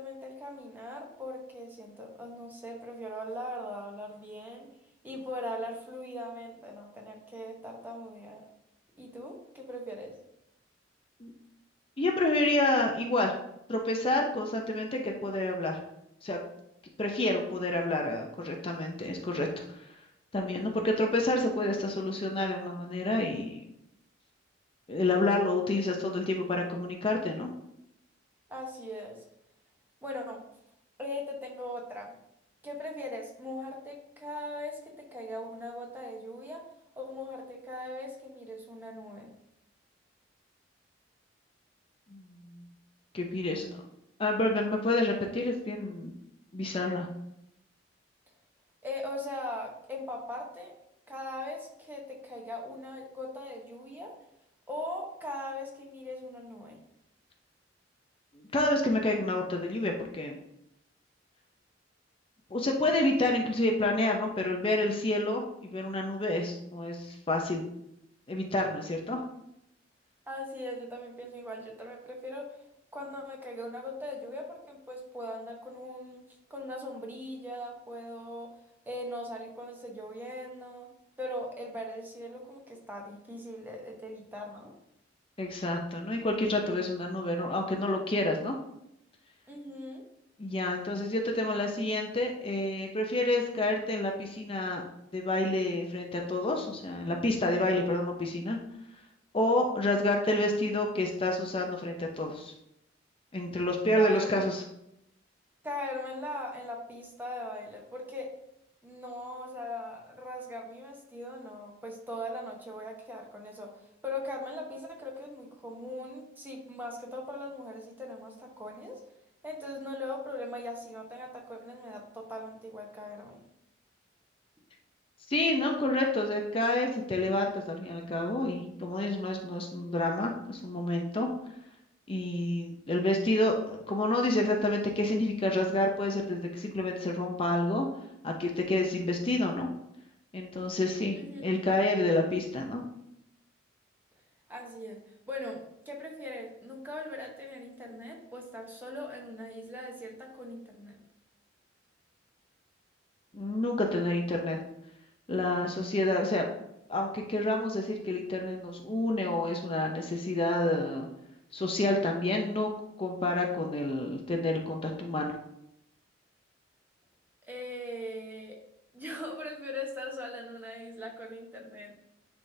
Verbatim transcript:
Realmente el caminar porque siento, o no sé, prefiero la verdad hablar bien y poder hablar fluidamente, no tener que tartamudear. ¿Y tú qué prefieres? Yo preferiría igual, tropezar constantemente que poder hablar. O sea, prefiero poder hablar ah, correctamente, es correcto. También, ¿no? Porque tropezar se puede hasta solucionar de una manera y el hablar lo utilizas todo el tiempo para comunicarte, ¿no? Así es. Bueno, eh, te tengo otra. ¿Qué prefieres? ¿Mojarte cada vez que te caiga una gota de lluvia o mojarte cada vez que mires una nube? ¿Qué pides? Ah, perdón, ¿me puedes repetir? Es bien bizarra. Eh, o sea, empaparte cada vez que te caiga una gota de lluvia o cada vez que mires una nube. Cada vez que me caiga una gota de lluvia, porque o se puede evitar inclusive planear, ¿no? Pero el ver el cielo y ver una nube es, no es fácil evitar, ¿no es cierto? Así es, yo también pienso igual, yo también prefiero cuando me caiga una gota de lluvia porque pues puedo andar con un, con una sombrilla, puedo eh, no salir cuando esté lloviendo, pero el ver el cielo como que está difícil de, de evitar, ¿no? Exacto, ¿no? Y cualquier rato ves una nube, ¿no? Aunque no lo quieras, ¿no? Ujú. Ya, entonces yo te tengo la siguiente. Eh, ¿prefieres caerte en la piscina de baile frente a todos? O sea, en la pista de baile, perdón, no piscina. ¿O rasgarte el vestido que estás usando frente a todos? Entre los peores de los Caer, casos. caerme en la, en la pista de baile, porque no, o sea, rasgar mi vestido, no, pues toda la noche voy a quedar con eso. Pero caerme en la pista creo que es muy común, sí, más que todo para las mujeres si tenemos tacones, entonces no le veo problema y así no tenga tacones me da totalmente igual caerme. Sí, no, correcto. O sea, caes y te levantas al fin y al cabo. Y como dices, no es, no es un drama, es un momento. Y el vestido, como no dice exactamente qué significa rasgar, puede ser desde que simplemente se rompa algo a que te quedes sin vestido, ¿no? Entonces sí, el Ujú. caer de la pista, ¿no? Así es. Bueno, ¿qué prefieres? ¿Nunca volver a tener internet o estar solo en una isla desierta con internet? Nunca tener internet. La sociedad, o sea, aunque querramos decir que el internet nos une o es una necesidad eh, social también, no compara con el tener el contacto humano. Eh, yo prefiero estar sola en una isla con internet.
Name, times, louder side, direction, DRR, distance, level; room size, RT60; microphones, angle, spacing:
voice 1, 0.0-4.7 5.0-8.4 9.0-10.2 28.5-29.2 30.0-30.5 31.0-32.2 32.6-36.6 37.0-39.3 48.8-50.7 51.1-54.2 54.7-56.8 70.3-72.6 72.9-76.2 76.5-78.6 78.9-80.9 81.2-84.7 89.5-90.1 103.9-104.4 105.6-108.3 108.8-119.0 119.4-123.4 141.2-141.4 144.5-151.0 167.5-168.6 168.9-171.9, left 1 dB, 10° right, 0 dB, 0.9 m, -40 dB
voice 2, 12.0-13.3 13.7-15.8 16.2-16.4 17.0-19.9 20.3-23.6 24.9-27.5 42.1-42.5 43.1-43.8 44.2-46.1 46.5-47.1 58.3-60.4 62.5-67.6 68.3-69.2 85.4-88.6 90.4-94.8 95.1-98.6 99.3-102.5 103.3-104.6 125.3-131.3 132.1-137.9 138.2-139.7 140.3-142.8 153.3-154.6 155.3-156.4 156.9-161.1 161.5-162.7 163.0-165.3, left 2 dB, 30° left, 2 dB, 0.6 m, -29 dB
9.9 x 3.5 x 2.7 m, 0.80 s
head